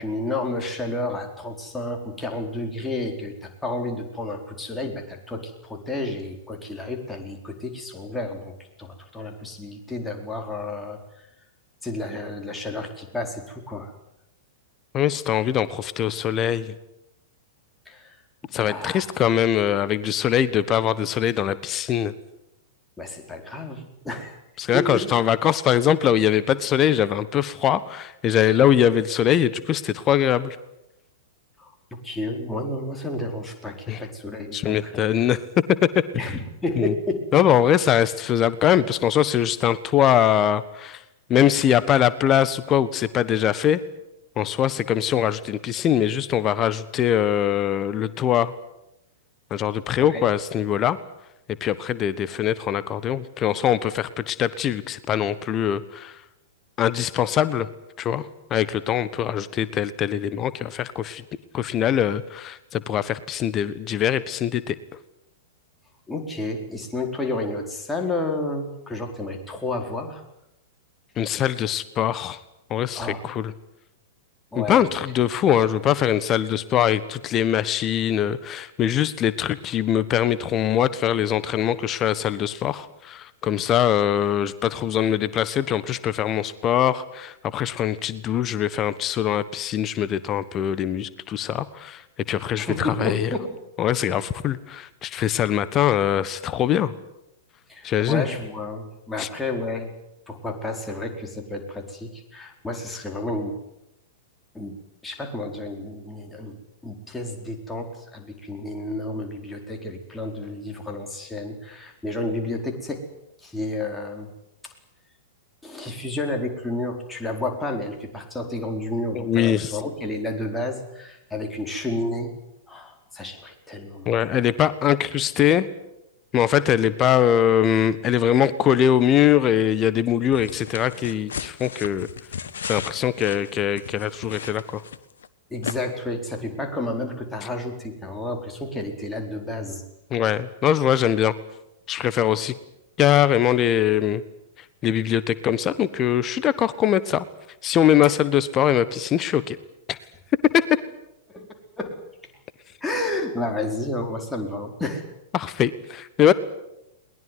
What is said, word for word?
une énorme chaleur à trente-cinq ou quarante degrés et que tu n'as pas envie de prendre un coup de soleil, bah, tu as le toit qui te protège et quoi qu'il arrive, tu as les côtés qui sont ouverts. Donc tu auras tout le temps la possibilité d'avoir euh, de, la, de la chaleur qui passe et tout, quoi. Oui, si t'as envie d'en profiter au soleil. Ça va être triste quand même euh, avec du soleil de pas avoir de soleil dans la piscine. Bah, c'est pas grave. Parce que là, quand j'étais en vacances, par exemple, là où il n'y avait pas de soleil, j'avais un peu froid. Et j'allais là où il y avait le soleil, et du coup, c'était trop agréable. Ok, moi, non, moi ça me dérange pas qu'il n'y ait pas de soleil. Je m'étonne. Non, bah, en vrai, ça reste faisable quand même, parce qu'en soi, c'est juste un toit, euh, même s'il n'y a pas la place ou quoi, ou que c'est pas déjà fait, en soi, c'est comme si on rajoutait une piscine, mais juste on va rajouter euh, le toit, un genre de préau, quoi, à ce niveau-là. Et puis après, des, des fenêtres en accordéon. Puis en soi, on peut faire petit à petit, vu que c'est pas non plus euh, indispensable, tu vois. Avec le temps, on peut rajouter tel, tel élément qui va faire qu'au fi- qu'au final, euh, ça pourra faire piscine d'hi- d'hiver et piscine d'été. Ok, et sinon, toi, il y aurait une autre salle euh, que genre t'aimerais trop avoir? Une salle de sport, en vrai, ce serait Ah, cool. Pas un ouais. truc de fou, hein. Je veux pas faire une salle de sport avec toutes les machines, euh, mais juste les trucs qui me permettront moi de faire les entraînements que je fais à la salle de sport. Comme ça, euh, j'ai pas trop besoin de me déplacer, puis en plus je peux faire mon sport. Après je prends une petite douche, je vais faire un petit saut dans la piscine, je me détends un peu les muscles, tout ça. Et puis après je vais travailler. En vrai, c'est grave cool. Tu te fais ça le matin, euh, c'est trop bien. Ouais, T'imagines? je vois. Mais après, ouais, pourquoi pas, c'est vrai que ça peut être pratique. Moi, ce serait vraiment une, une- je sais pas comment dire, une, une- une pièce détente avec une énorme bibliothèque avec plein de livres à l'ancienne. Mais genre une bibliothèque, tu sais, qui est, euh, qui fusionne avec le mur. Tu la vois pas, mais elle fait partie intégrante du mur. Donc, tu as Oui. l'impression vraiment qu'elle est là de base, avec une cheminée. Ça, j'aimerais tellement. Ouais, elle n'est pas incrustée, mais en fait, elle est pas, euh, elle est vraiment collée au mur et il y a des moulures, et cetera, qui, qui font que j'ai l'impression qu'elle qu'elle- qu'elle a toujours été là, quoi. Exact, oui. Ça fait pas comme un meuble que tu as rajouté. Tu as vraiment l'impression qu'elle était là de base. Ouais, non, je vois, j'aime bien. Je préfère aussi carrément les, les bibliothèques comme ça, donc euh, je suis d'accord qu'on mette ça. Si on met ma salle de sport et ma piscine, je suis OK. Bah, vas-y, hein, moi, ça me va. Parfait. Mais ouais,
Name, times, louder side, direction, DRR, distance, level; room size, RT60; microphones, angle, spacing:
voice 1, 0.0-11.0 11.8-13.9 17.9-18.2 18.7-19.1 23.0-24.3 24.7-25.2 31.6-35.3 36.1-37.3 50.1-50.3 66.1-70.2 72.9-73.2 74.5-74.9 92.6-93.6 97.7-99.9 100.3-103.6 104.5-104.8 105.0-106.6 106.8-113.0 113.4-114.3 115.6-122.3 122.7-124.4 135.5-139.8 148.0-148.1 151.3-152.0 152.8-155.0, left 2 dB, 10° left, 2 dB, 4.5 m, -31 dB
voice 2, 14.9-16.7 18.5-22.1 24.6-30.6 33.9-34.0 34.5-36.3 36.8-36.9 37.3-41.0 41.3-43.8 44.4-48.5 49.5-51.0 51.6-56.2 56.8-57.7 58.0-61.2 61.5-64.8 71.2-72.4 72.7-73.5 74.6-92.0 92.3-93.3 93.8-96.9 97.8-98.2 99.2-99.3 119.1-119.7 124.0-125.7 126.3-132.1 132.7-134.8 140.1-141.3 141.9-142.5 143.0-144.2 144.8-147.2 147.6-149.6 149.9-150.0 150.5-150.7 155.3-156.3, left 10 dB, 25° left, 16 dB, 1.3 m, -22 dB
sound 1, 130.3-135.3 135.6-135.8, left 7 dB, 65° left, 1.0 m, -35 dB
22.0 x 20.5 x 9.5 m, 0.85 s
figure-of-eight pair, 100°, 0 cm